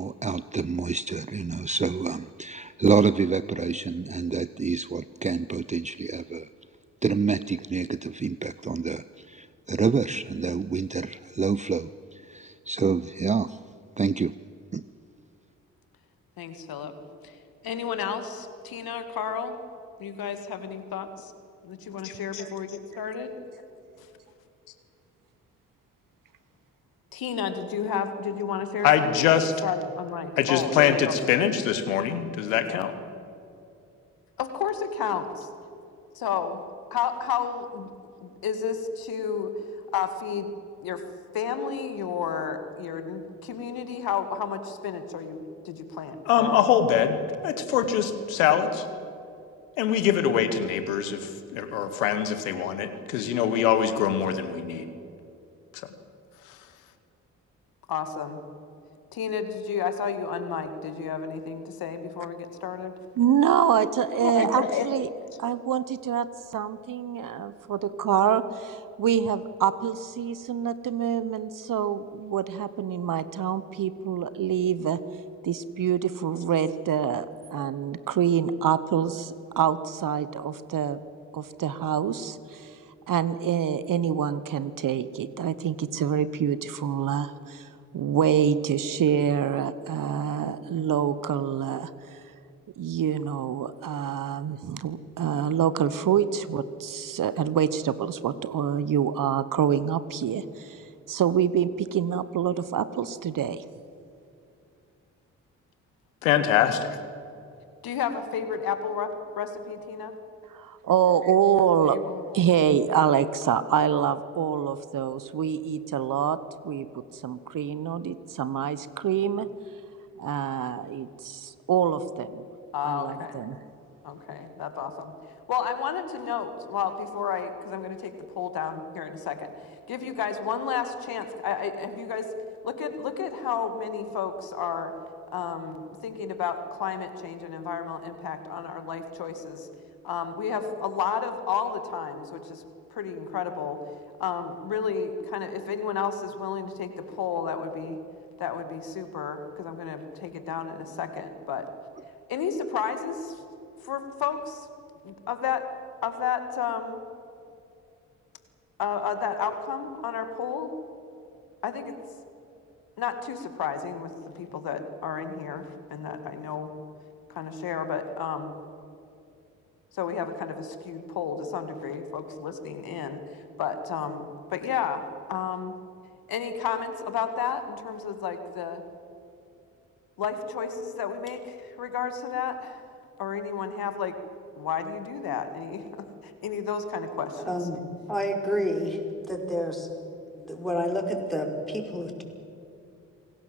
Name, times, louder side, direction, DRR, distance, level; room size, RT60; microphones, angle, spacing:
voice 1, 0.0-6.5 7.0-13.6 14.0-14.3 14.7-14.8, right 5 dB, 20° right, 17 dB, 0.5 m, -27 dB
voice 2, 16.4-16.9 17.2-17.4 17.6-19.6 20.0-21.3 21.6-23.3 27.1-29.3 29.6-31.1 34.4-35.5 36.1-36.6 36.9-37.9 38.2-40.5 40.8-41.0 41.3-46.6 57.9-58.4 59.1-63.0 64.1-64.9 90.4-90.6 107.8-109.1 109.4-110.1 111.5-112.6 122.7-123.4 124.0-132.3 132.6-134.9 135.3-139.7 140.0-142.6 142.9-143.8 144.2-148.0 148.4-151.7 152.3-153.4 153.8-154.7 155.0-155.6 156.0-157.0 158.8-160.7 161.6-161.9 163.0-166.7 167.3-168.6 169.9-175.7 176.3-178.8 180.2-182.9 183.2-184.1 184.6-187.6, left 7 dB, 65° left, 9 dB, 2.1 m, -31 dB
voice 3, 28.8-29.5 30.4-32.9 46.3-47.2 47.4-48.8 49.8-54.8 106.2-106.9, left 9 dB, 90° left, 10 dB, 1.2 m, -23 dB
voice 4, 63.2-65.1 65.4-75.0 75.4-81.0 81.3-82.7 83.1-87.7 87.9-91.9 92.8-100.8 101.1-103.6 110.5-112.0 112.3-116.4 116.6-116.9 117.2-119.5 120.2-122.4 122.8-123.6, right 9 dB, 55° right, 16 dB, 1.1 m, -26 dB
voice 5, 187.5-187.8 188.1-189.0 189.3-189.9 190.3-192.2, equal, ahead, 2 dB, 5.4 m, -29 dB
27.0 x 18.0 x 7.7 m, 2.6 s
hypercardioid pair, 40°, 39 cm